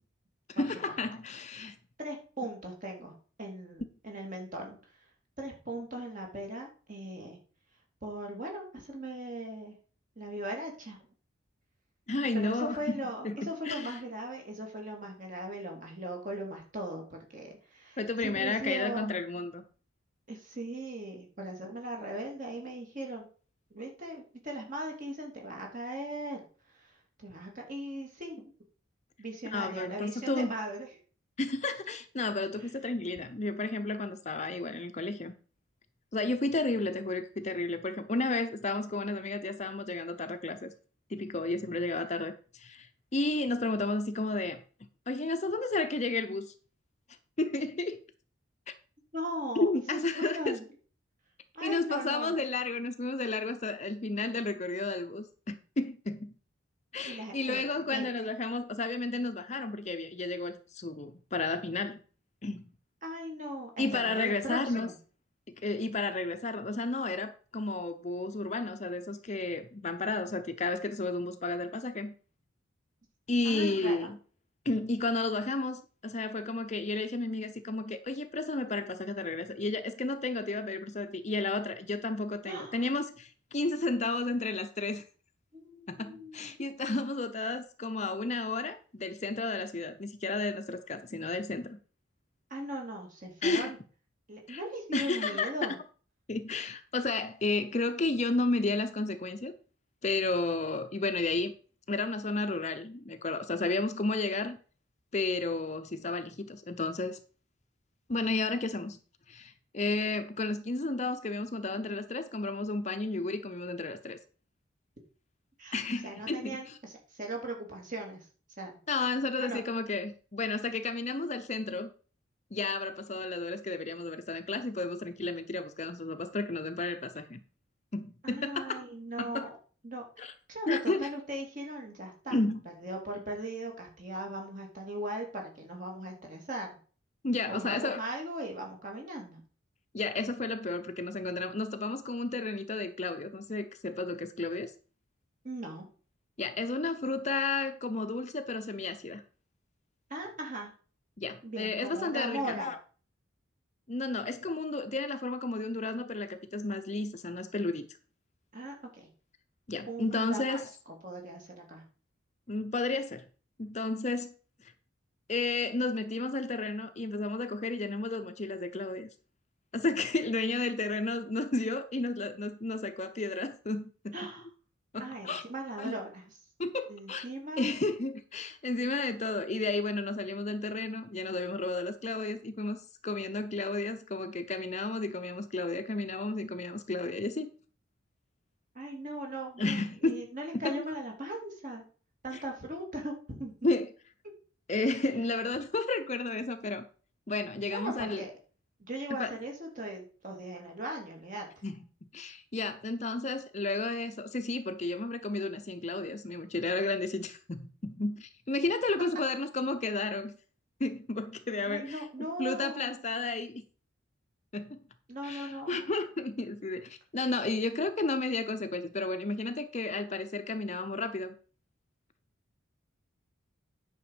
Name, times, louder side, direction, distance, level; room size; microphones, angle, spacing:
voice 1, 0.5-1.8 12.1-13.0 13.2-14.0 18.0-19.6 29.4-30.5 31.4-35.3 36.1-40.7 41.1-42.9 43.1-44.6 45.1-46.5 47.4-48.0 49.6-50.6 51.6-56.3 56.9-62.0 62.4-62.6 63.8-64.9 65.6-72.1 73.3-74.2 74.7-85.0 85.9-91.8 93.4-93.7 94.5-94.6 94.9-95.8 96.3-99.5 100.0-101.5 101.9-104.6 105.1-107.2 108.1-109.0 109.3-114.2 115.7-116.8 118.9-121.9 122.5-127.4 127.9-128.9 129.2-129.5 130.2-130.3 130.7-131.1 132.3-132.6 137.2-138.0 139.9-144.7 146.4-149.2 151.2-152.8 153.9-157.9 159.7-160.7 162.5-163.2 163.6-164.3 165.3-169.1 169.7-174.2 174.9-175.4 175.8-176.0 176.6-177.2 177.6-182.8 183.0-187.5 189.6-190.3 190.6-190.8 192.3-192.4 193.6-193.9 194.7-196.9 197.3-198.2 199.1-199.3 201.6-201.8 202.1-210.4 210.8-213.6 214.5-214.8 215.2-221.4, left 3 dB, 35° left, 0.7 m, -32 dB
voice 2, 2.0-4.8 5.4-7.4 8.0-9.7 10.2-11.0 12.3-19.1 20.3-23.3 23.7-26.4 26.7-28.5 29.2-30.9 49.1-50.6 51.5-52.4 57.1-57.6 57.9-58.1 63.0-65.0 73.4-74.1 82.5-82.8 85.5-86.5 92.5-93.8 94.3-95.8 115.6-118.3 118.6-118.8 119.4-119.6 128.2-129.5 129.8-132.4 132.6-136.7 137.5-139.4 145.4-145.9 150.1-150.7 151.4-152.7 158.5-159.1 159.9-160.6 161.0-161.8 174.1-174.5 175.0-176.2 176.9-177.7 188.7-191.8 192.2-193.5 197.7-198.3 198.9-201.5 211.7-213.0 215.1-215.7, right 1 dB, 40° right, 3.1 m, -39 dB
9.9 x 6.2 x 5.0 m
head